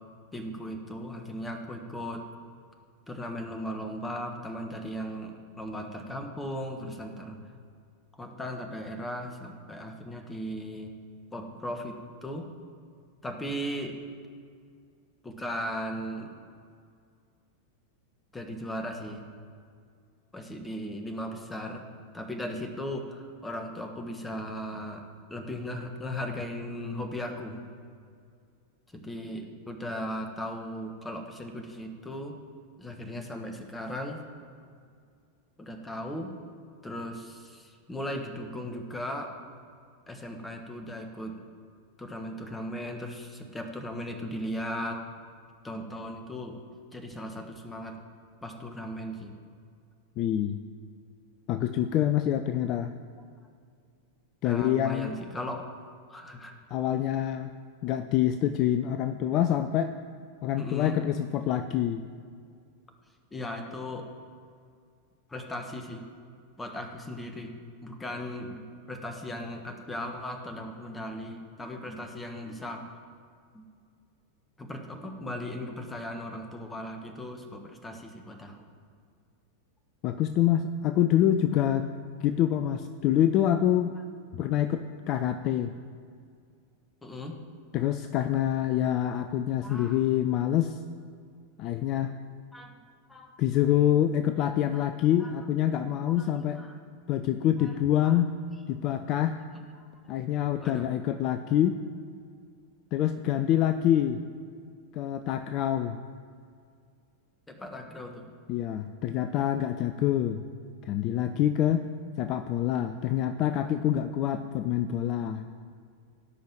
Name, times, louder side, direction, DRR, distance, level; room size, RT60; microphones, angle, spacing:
voice 1, 0.3-2.2 3.1-7.4 8.2-11.0 11.3-11.9 12.2-12.5 13.2-14.0 15.2-16.3 18.3-19.3 20.3-21.8 22.1-25.0 25.3-27.6 28.9-32.4 32.8-34.2 35.6-36.3 36.8-39.3 40.1-41.4 42.0-45.0 45.6-46.6 46.9-48.0 48.4-49.3 54.4-55.6 56.1-56.5 60.6-61.0 63.3-64.1 65.3-66.0 66.6-67.5 67.8-72.9 73.5-73.6 74.6-78.7 87.0-87.4 89.6-90.0 92.5-92.8 93.1-93.3 94.7-94.9 95.2-95.3 95.8-96.8 97.6-97.7 98.0-98.2 100.6-100.9 107.5-108.3, equal, 10° left, 5 dB, 1.4 m, -37 dB
voice 2, 50.2-50.6 51.5-52.9 54.4-55.1 56.7-57.5 57.8-59.9 60.4-62.0 80.0-81.9 82.2-83.9 84.3-85.7 87.7-90.8 91.6-92.2 93.4-96.6 97.1-98.4 98.7-99.4 100.1-101.8 102.9-104.2 104.9-106.0 108.5-110.4 110.8-111.9 112.2-115.5, left 11 dB, 40° left, 10 dB, 0.4 m, -26 dB
16.0 x 5.5 x 7.5 m, 2.2 s
figure-of-eight pair, 90°, 0 cm